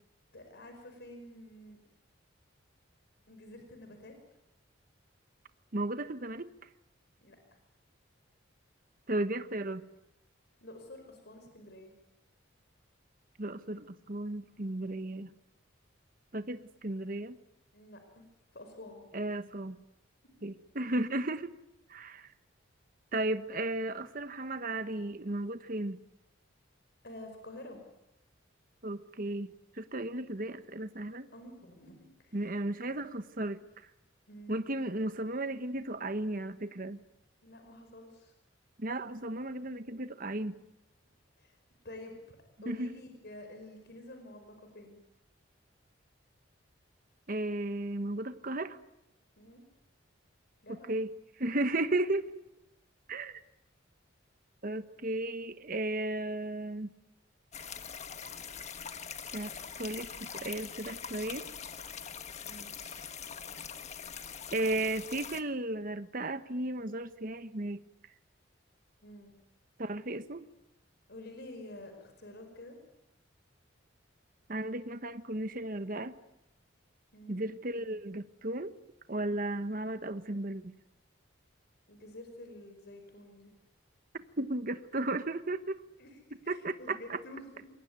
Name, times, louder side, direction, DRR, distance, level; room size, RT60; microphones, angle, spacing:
voice 1, 0.3-1.8 3.3-4.1 7.2-7.4 10.6-11.9 17.7-18.2 18.5-19.0 27.0-27.8 31.3-32.6 34.3-34.8 37.4-38.3 41.4-41.6 41.8-42.2 42.6-45.0 49.4-49.6 50.6-50.9 62.4-63.1 69.0-69.3 71.1-72.8 77.1-77.4 81.9-83.5 86.0-87.7, left 1 dB, 55° left, 5 dB, 5.1 m, -49 dB
voice 2, 5.7-6.5 9.1-9.9 13.4-15.3 16.3-17.4 19.1-19.8 20.4-21.5 21.9-22.3 23.1-26.0 28.8-31.3 32.3-33.6 34.5-37.0 38.8-40.6 42.7-42.9 47.3-48.8 50.9-51.1 51.4-52.2 53.1-53.4 54.6-56.9 59.3-61.5 64.5-67.8 69.8-70.4 74.5-76.2 77.3-78.7 79.1-80.7 84.4-85.8 86.5-87.2, right 2 dB, 45° right, 10 dB, 1.2 m, -34 dB
sound 1, 57.5-65.4, left 7 dB, 35° left, 1.5 m, -43 dB
27.5 x 22.5 x 9.5 m, 0.89 s
head